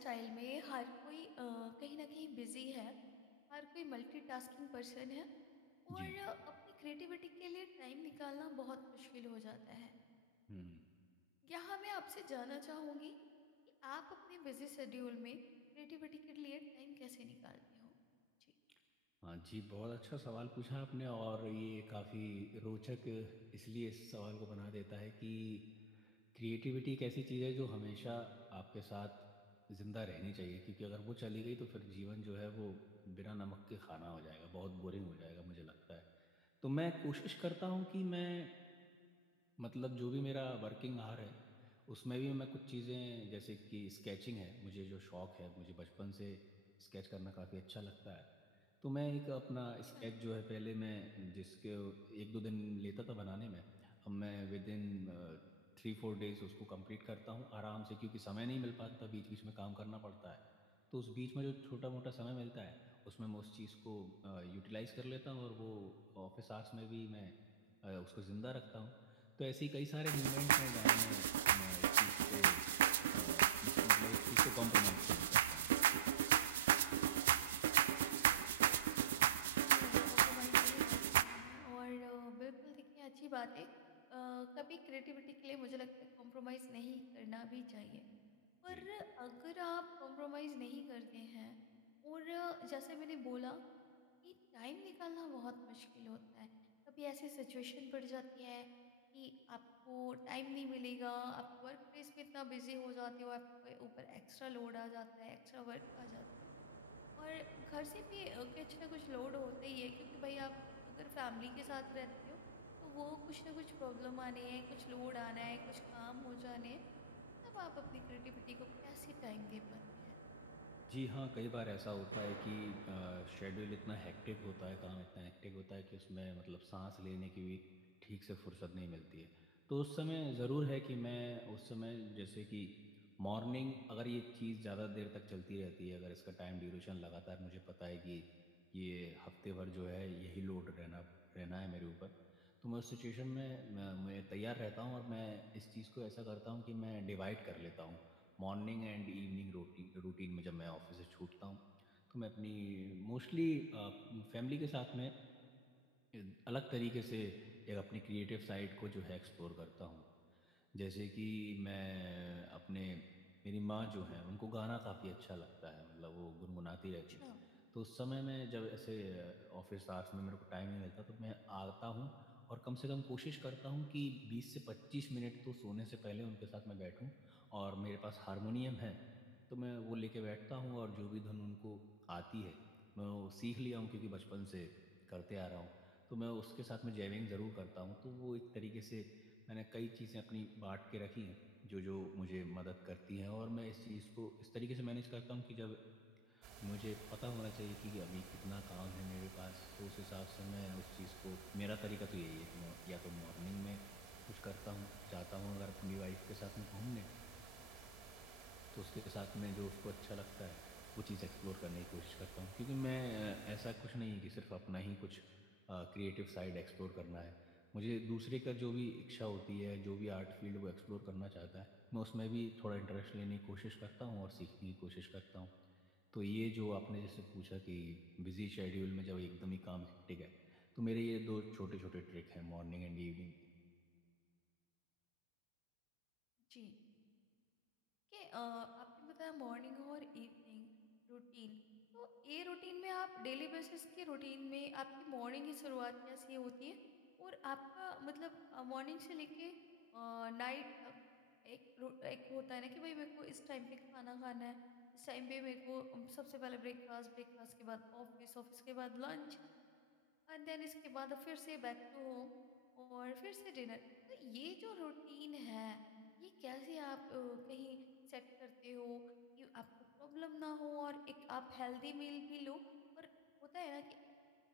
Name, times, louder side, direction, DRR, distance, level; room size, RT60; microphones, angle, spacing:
voice 1, 0.0-2.9 3.5-5.3 5.9-9.9 11.4-13.1 13.8-15.4 15.7-17.9 37.4-37.5 49.9-50.3 79.6-83.7 84.1-88.0 88.6-91.6 92.0-93.6 94.2-96.5 96.9-98.7 99.1-106.5 107.2-110.6 110.8-112.4 112.8-116.8 117.4-120.2 167.2-167.4 236.5-236.8 238.1-240.7 241.1-241.6 241.9-246.8 247.2-249.5 249.9-250.9 251.4-254.6 254.9-259.3 260.3-262.3 262.8-263.8 264.1-265.8 266.2-267.8 268.1-269.0 269.4-269.7 270.0-272.6 273.0-273.1 273.4-274.0, left 8 dB, 35° left, 9 dB, 1.6 m, -50 dB
voice 2, 10.5-10.9 19.2-25.6 25.9-29.1 29.7-32.8 33.1-38.5 39.6-41.3 41.6-46.4 46.8-48.2 48.8-55.4 55.8-60.4 60.9-62.7 63.1-67.3 67.8-71.3 71.5-72.6 73.1-75.7 88.7-88.9 120.9-127.6 128.0-132.7 133.2-138.2 138.7-141.1 141.3-151.6 151.8-155.1 156.1-160.0 160.4-163.0 163.4-179.0 179.5-181.8 182.1-182.6 183.0-184.7 185.1-191.3 191.6-195.8 196.3-203.8 204.3-207.1 208.7-215.2 215.7-221.7 221.9-225.5 226.1-233.3, equal, ahead, 5 dB, 1.1 m, -47 dB
sound 1, 70.1-81.2, right 11 dB, 60° right, 0.6 m, -34 dB
sound 2, 105.7-124.9, right 2 dB, 80° right, 1.6 m, -54 dB
sound 3, 196.4-213.8, right 5 dB, 35° right, 4.0 m, -56 dB
23.5 x 21.5 x 6.3 m, 2.3 s
figure-of-eight pair, 90°, 0 cm